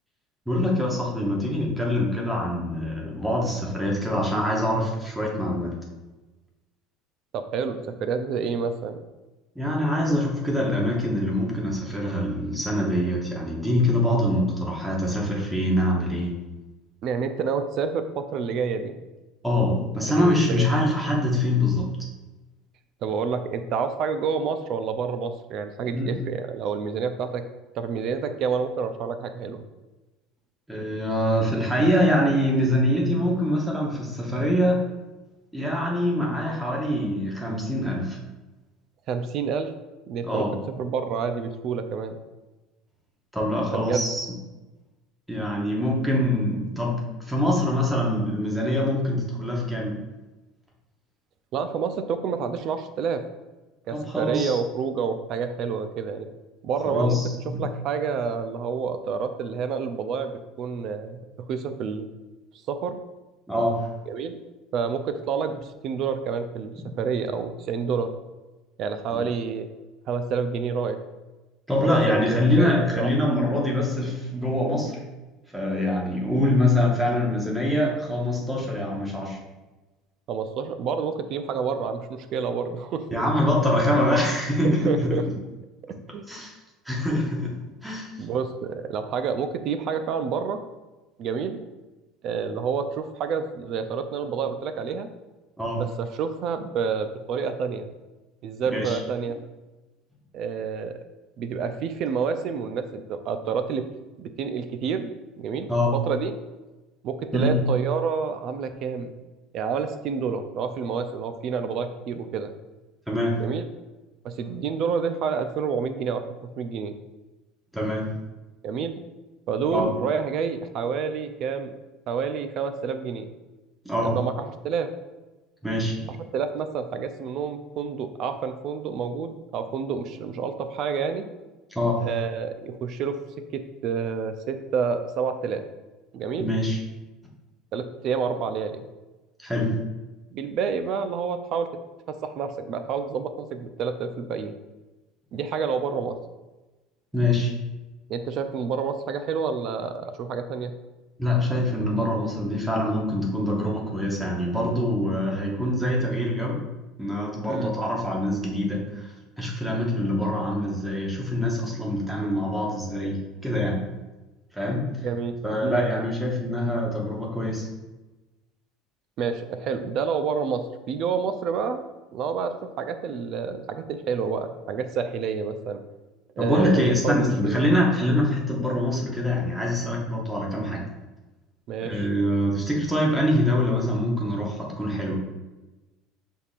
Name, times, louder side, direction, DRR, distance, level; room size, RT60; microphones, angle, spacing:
voice 1, 0.5-5.7 9.5-16.3 19.4-21.9 25.8-26.1 30.7-34.8 35.5-38.2 40.2-40.5 43.3-44.3 45.3-50.0 53.9-54.6 56.8-57.6 63.5-63.8 69.1-69.2 71.7-75.0 75.5-79.4 83.1-85.2 86.3-86.6 86.8-87.6 87.8-88.1 95.6-95.8 98.7-99.0 105.7-105.9 107.3-107.6 113.1-113.4 117.7-118.1 119.7-119.9 123.8-124.2 125.6-126.1 131.7-132.1 136.4-136.8 139.4-139.8 147.1-147.5 151.2-156.6 157.0-159.1 159.4-163.8 164.5-165.1 165.4-167.7 176.4-180.9 181.8-185.2, left 1 dB, 5° right, -2 dB, 0.9 m, -24 dB
voice 2, 7.3-9.0 17.0-19.0 20.0-20.7 23.0-27.5 27.7-29.7 39.1-39.7 40.1-40.5 40.7-42.2 43.7-44.0 51.5-53.2 53.9-56.3 56.6-57.2 57.6-62.1 62.7-63.0 64.1-64.4 64.7-68.2 68.8-69.7 70.1-71.0 71.8-73.1 80.3-83.2 84.6-85.2 85.9-86.3 88.2-90.6 91.2-91.6 92.2-95.1 95.7-97.9 98.4-99.4 100.3-101.0 101.4-103.9 104.2-105.1 105.4-106.3 107.0-109.1 109.5-112.5 113.4-113.6 114.2-116.9 118.6-118.9 119.5-121.7 122.1-123.3 124.0-124.9 126.3-131.2 132.0-133.2 133.5-135.6 136.1-136.5 137.7-138.9 140.3-141.7 142.1-144.5 145.3-146.2 148.1-150.7 157.5-157.7 165.0-165.4 165.6-165.8 169.2-171.8 172.1-175.8 176.4-177.6 181.7-182.1, right 6 dB, 50° right, 9 dB, 0.4 m, -28 dB
5.9 x 3.5 x 2.4 m, 1.1 s
cardioid pair, 145°, 0 cm